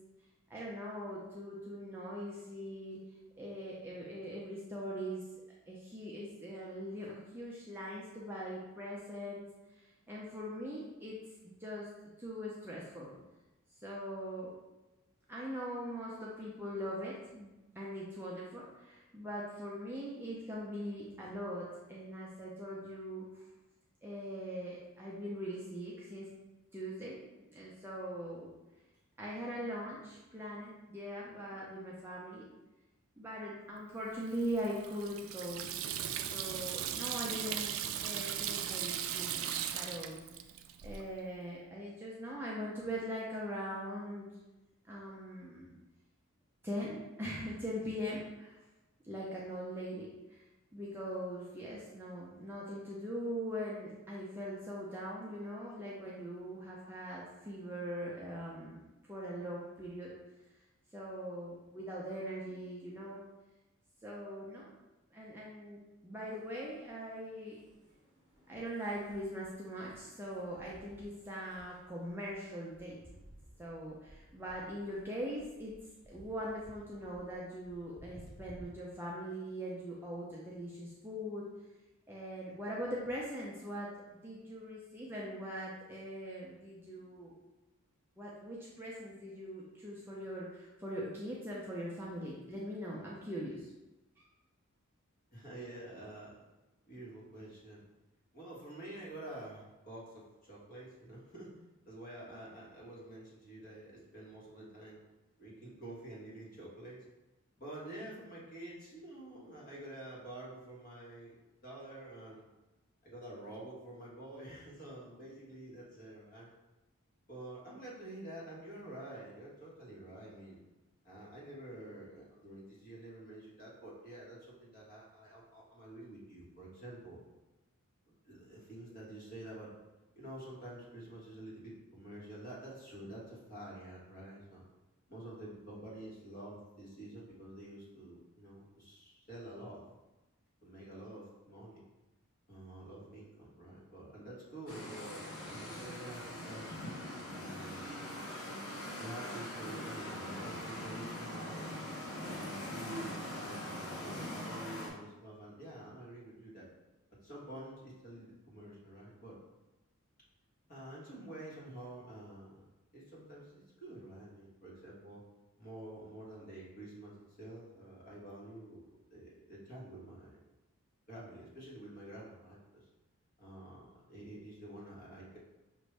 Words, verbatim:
I don't know, too too noisy. Uh, every store is a hu- is uh, li- huge lines to buy presents, and for me, it's just too stressful. So I know most of people love it, and it's wonderful, but for me, it can be a lot. And as I told you, uh, I've been really sick since Tuesday, and so I had a lunch planned, yeah, but with my family, but unfortunately I couldn't go. So no, I didn't uh, finish it at all. Uh, I just know I went to bed like around um ten ten p m like an old lady because yes, no, nothing to do, and I felt so down, you know, like when you have had fever um, for a long period, so without energy, you know. So no, and and by the way, I I don't like Christmas too much, so I think it's a commercial date. So, but in your case, it's wonderful to know that you uh, spend with your family and you ate delicious food. And what about the presents? What did you receive, and what uh, did you what which presents did you choose for your for your kids and for your family? Let me know. I'm curious. Yeah, uh, beautiful question. Well, for me, I got a box of chocolates. You know, that's why I, I I I was mentioned to you that I spend most of the time drinking coffee and eating chocolates. But yeah, for my kids, you know, I I got a Barbie for my daughter, and I got a robot for my boy. So basically, that's it, right? But I'm glad to hear that, and you're right. You're totally right. I mean, uh, I never uh, during this year never mentioned that, but yeah, that's something that I, I I'm, I'm agree with you. For example, the things that you said about, you know, sometimes Christmas is a little bit commercial. That that's true. That's a fact. Yeah, right. So most of the companies love this season because they used to, you know, to sell a lot, to make a lot of money, uh, a lot of income, right? But and that's cool. But as you say, yeah, sometimes um, you have to prioritize, you know, to focus on uh, kids and uh, your family and all this stuff. And yeah, I'm agree with you that at some point it's a little bit commercial, right? But uh, in some way, somehow, uh, it's sometimes it's good, right? I mean, for example, more more than the Christmas itself, uh, I value the the time with my family, especially with my grandma, right? Because uh, it, it is the one I, I get.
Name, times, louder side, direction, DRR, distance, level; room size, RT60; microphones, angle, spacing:
voice 1, 0.5-3.0 3.4-5.2 5.7-11.2 11.4-13.1 13.8-14.5 15.3-23.4 24.0-26.3 26.7-28.5 29.2-32.5 33.2-35.7 36.3-37.8 38.0-40.2 40.8-44.3 44.8-45.7 46.6-48.6 49.1-50.4 50.7-60.1 60.9-63.2 64.0-64.7 65.1-67.6 68.5-73.0 73.6-75.7 76.1-81.5 82.1-87.4 88.2-93.7 94.2-94.3, equal, 10° right, -5 dB, 0.5 m, -41 dB
Water tap faucet / Sink (filling or washing), 34.3-41.0, right 10 dB, 65° right, 0.3 m, -38 dB
sound 1, 66.2-78.6, right 1 dB, 15° left, 1.3 m, -59 dB
voice 2, 95.3-96.4 96.9-97.8 98.3-101.5 101.8-105.0 105.4-107.0 107.6-111.4 111.6-112.5 113.0-116.5 117.3-120.6 121.0-127.2 128.2-129.7 130.1-134.6 135.1-139.8 140.6-141.8 142.5-145.2 145.5-146.8 147.3-147.9 149.0-151.7 152.2-156.7 157.2-159.4 160.7-162.6 162.9-165.2 165.6-170.4 171.1-172.8 173.4-175.4, right 1 dB, 40° left, -6 dB, 1.3 m, -48 dB
sound 2, 144.7-154.9, left 1 dB, 80° left, 1.2 m, -42 dB
6.1 x 2.6 x 3.2 m, 1.1 s
head